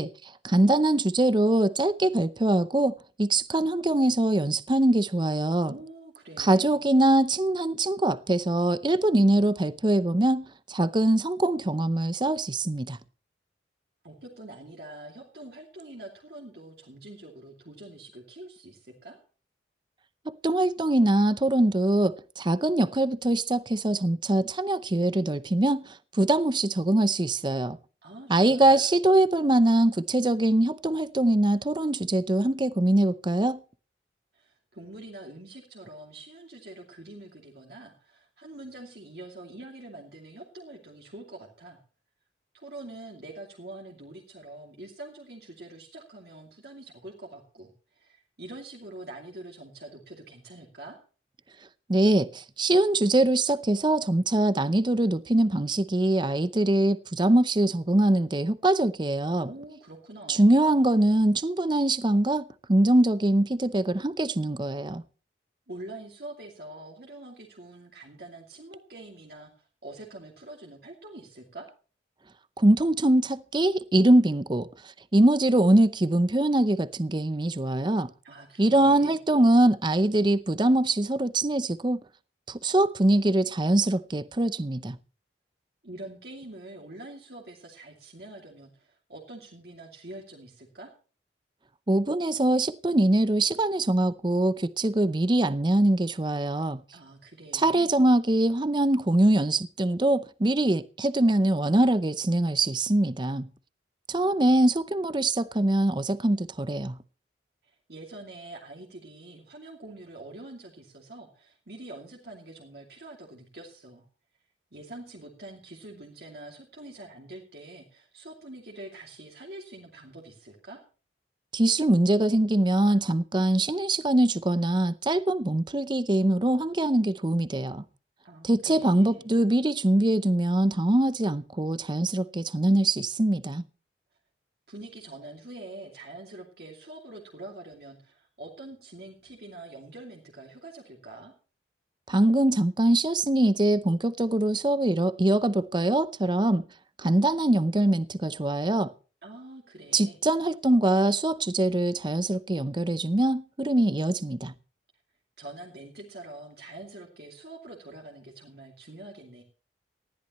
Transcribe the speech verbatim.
간단한 주제로 짧게 발표하고 익숙한 환경에서 연습하는 게 좋아요. 오, 그래. 가족이나 친한 친구 앞에서 일 분 이내로 발표해보면 작은 성공 경험을 쌓을 수 있습니다. 발표뿐 아니라 협동 활동이나 토론도 점진적으로 도전의식을 키울 수 있을까? 합동 활동이나 토론도 작은 역할부터 시작해서 점차 참여 기회를 넓히면 부담 없이 적응할 수 있어요. 아, 아이가 정말? 시도해 볼 만한 구체적인 협동 활동이나 토론 주제도 함께 고민해 볼까요? 동물이나 음식처럼 쉬운 주제로 그림을 그리거나 한 문장씩 이어서 이야기를 만드는 협동 활동이 좋을 것 같아. 토론은 내가 좋아하는 놀이처럼 일상적인 주제로 시작하면 부담이 적을 것 같고, 이런 식으로 난이도를 점차 높여도 괜찮을까? 네, 쉬운 주제로 시작해서 점차 난이도를 높이는 방식이 아이들이 부담 없이 적응하는 데 효과적이에요. 오, 그렇구나. 중요한 거는 충분한 시간과 긍정적인 피드백을 함께 주는 거예요. 온라인 수업에서 활용하기 좋은 간단한 친목 게임이나 어색함을 풀어주는 활동이 있을까? 공통점 찾기, 이름 빙고, 이모지로 오늘 기분 표현하기 같은 게임이 좋아요. 아, 이러한 그래. 활동은 아이들이 부담 없이 서로 친해지고 부- 수업 분위기를 자연스럽게 풀어줍니다. 이런 게임을 온라인 수업에서 잘 진행하려면 어떤 준비나 주의할 점이 있을까? 오 분에서 십 분 이내로 시간을 정하고 규칙을 미리 안내하는 게 좋아요. 아, 차례 그래. 정하기, 화면 공유 연습 등도 미리 해두면 원활하게 진행할 수 있습니다. 처음엔 소규모로 시작하면 어색함도 덜해요. 예전에 아이들이 화면 공유를 어려워한 적이 있어서 미리 연습하는 게 정말 필요하다고 느꼈어. 예상치 못한 기술 문제나 소통이 잘 안 될 때 수업 분위기를 다시 살릴 수 있는 방법이 있을까? 기술 문제가 생기면 잠깐 쉬는 시간을 주거나 짧은 몸풀기 게임으로 환기하는 게 도움이 돼요. 아, 대체 그래. 방법도 미리 준비해 두면 당황하지 않고 자연스럽게 전환할 수 있습니다. 분위기 전환 후에 자연스럽게 수업으로 돌아가려면 어떤 진행 팁이나 연결 멘트가 효과적일까? 방금 잠깐 쉬었으니 이제 본격적으로 수업을 이어, 이어가 볼까요? 처럼 간단한 연결 멘트가 좋아요. 아, 그래. 직전 활동과 수업 주제를 자연스럽게 연결해주면 흐름이 이어집니다. 전환 멘트처럼 자연스럽게 수업으로 돌아가는 게 정말 중요하겠네.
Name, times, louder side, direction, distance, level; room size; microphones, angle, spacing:
voice 1, 0.0-5.7 6.4-13.0 20.3-27.8 28.3-33.6 51.9-59.5 60.3-65.0 72.6-74.7 75.1-78.1 78.6-82.0 82.5-85.0 91.9-96.8 97.5-103.5 104.1-107.0 121.5-127.8 128.4-133.6 142.1-146.6 147.0-148.9 149.9-154.5, right 1 dB, 25° right, 0.6 m, -23 dB
voice 2, 5.6-6.7 14.0-19.2 28.0-28.8 34.3-41.8 42.5-51.0 59.4-60.6 65.7-71.7 78.2-79.2 85.8-90.9 96.9-97.9 107.6-114.1 114.7-120.8 128.2-129.3 134.7-141.3 149.2-150.2 155.4-159.4, right 2 dB, 60° right, 2.6 m, -45 dB
19.5 x 13.5 x 3.1 m
head